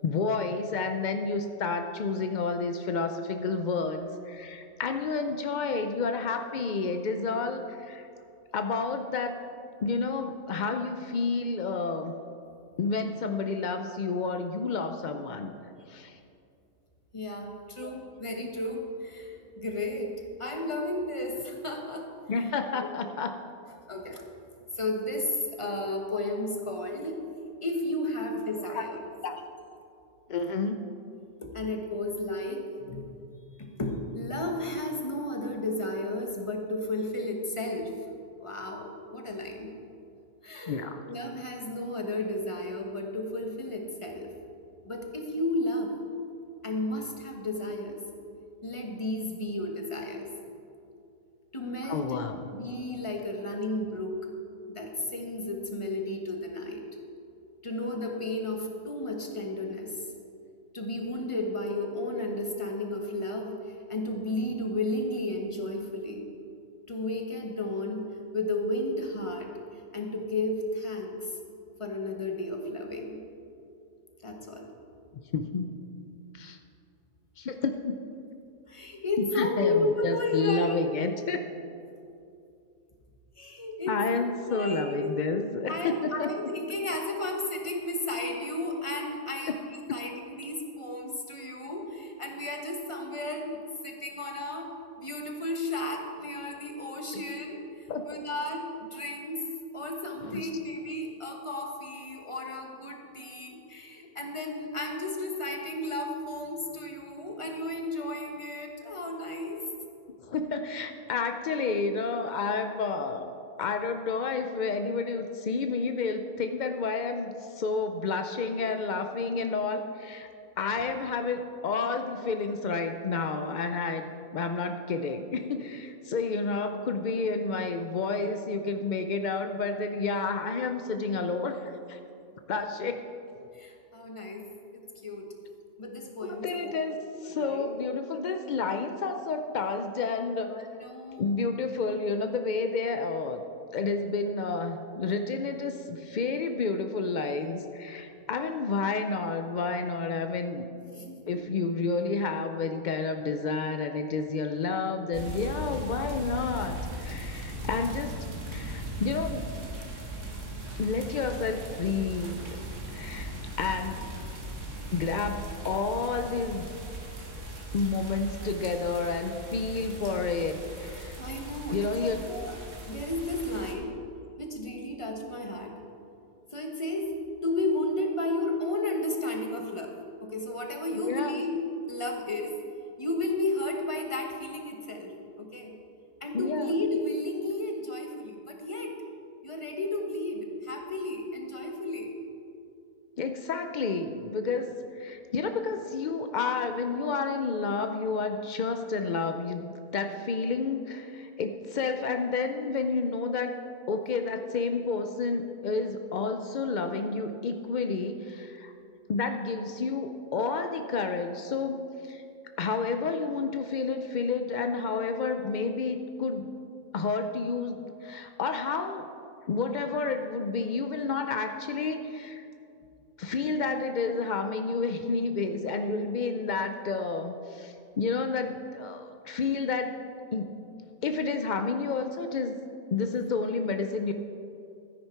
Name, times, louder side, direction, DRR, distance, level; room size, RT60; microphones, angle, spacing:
voice 1, 0.0-8.1 8.5-9.4 9.8-12.1 12.8-15.5 15.9-16.2 17.8-17.9 22.3-23.3 28.7-28.8 29.2-29.3 30.3-30.8 40.7-41.0 51.8-52.4 75.3-75.8 76.3-76.6 77.4-78.0 79.2-79.7 80.0-81.4 83.9-86.3 89.5-89.6 97.1-97.2 97.9-98.2 100.2-100.5 110.2-113.3 113.6-120.3 120.6-124.1 124.3-132.0 132.5-133.0 136.2-137.0 137.2-140.5 141.2-143.4 143.7-150.7 151.3-158.2 158.5-159.4 160.7-162.6 162.9-163.3 163.6-164.1 164.9-166.7 167.7-171.2 171.7-172.2 180.9-181.3 186.3-186.7 193.2-194.7 195.0-203.5 203.9-208.7 209.1-212.2 212.6-216.5 216.9-219.1 219.5-222.4 223.2-230.0 230.3-230.6 231.0-232.5 232.9-234.1, left 4 dB, 80° left, 7 dB, 0.4 m, -30 dB
voice 2, 17.1-22.1 22.3-22.9 23.9-24.3 24.7-27.2 27.6-29.0 31.4-33.1 33.6-37.9 38.4-39.7 40.4-44.3 44.8-45.9 46.6-48.0 48.6-50.3 51.5-52.2 52.5-54.3 54.7-56.8 57.6-60.0 60.7-66.3 66.9-71.2 71.8-73.2 74.2-74.7 78.7-80.8 83.4-84.0 84.5-85.1 85.7-94.7 95.0-99.5 99.7-109.6 133.5-134.5 134.7-135.3 135.8-136.7 137.2-137.7 140.5-141.3 150.9-151.3 160.6-160.8 171.2-172.6 172.8-174.0 174.4-175.7 176.5-177.2 177.4-181.6 181.9-182.6 183.0-185.7 186.2-189.0 189.4-192.1, left 2 dB, 20° left, 2 dB, 1.2 m, -33 dB
sound 1, 155.1-173.7, right 1 dB, 55° right, 2.0 m, -39 dB
13.5 x 9.9 x 4.5 m, 2.5 s
omnidirectional pair, 1.6 m